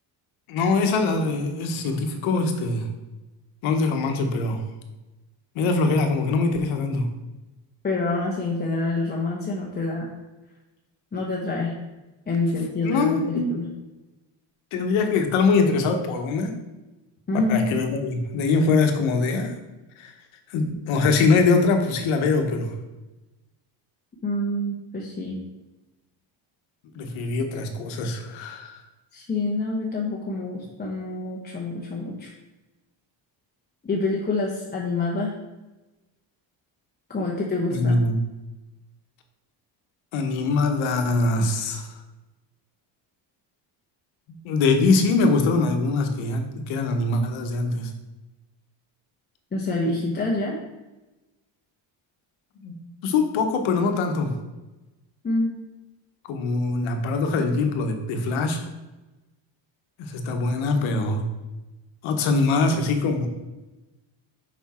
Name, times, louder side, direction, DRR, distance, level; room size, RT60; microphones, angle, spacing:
voice 1, 0.5-2.9 3.6-4.6 5.5-7.1 12.8-13.5 14.7-16.5 17.5-19.5 20.0-20.1 20.5-22.7 26.9-28.8 37.7-38.2 40.1-41.9 44.4-47.9 52.6-52.7 53.0-54.4 56.3-58.7 60.0-61.3 62.0-63.3, left 3 dB, 90° left, 5 dB, 1.2 m, -23 dB
voice 2, 7.8-10.1 11.1-11.7 12.3-13.6 17.3-17.8 24.2-25.4 29.1-32.3 33.8-35.3 37.1-38.0 49.5-50.6 55.2-55.5, left 2 dB, 20° left, -3 dB, 1.1 m, -26 dB
6.0 x 5.4 x 4.3 m, 1.1 s
cardioid pair, 125°, 46 cm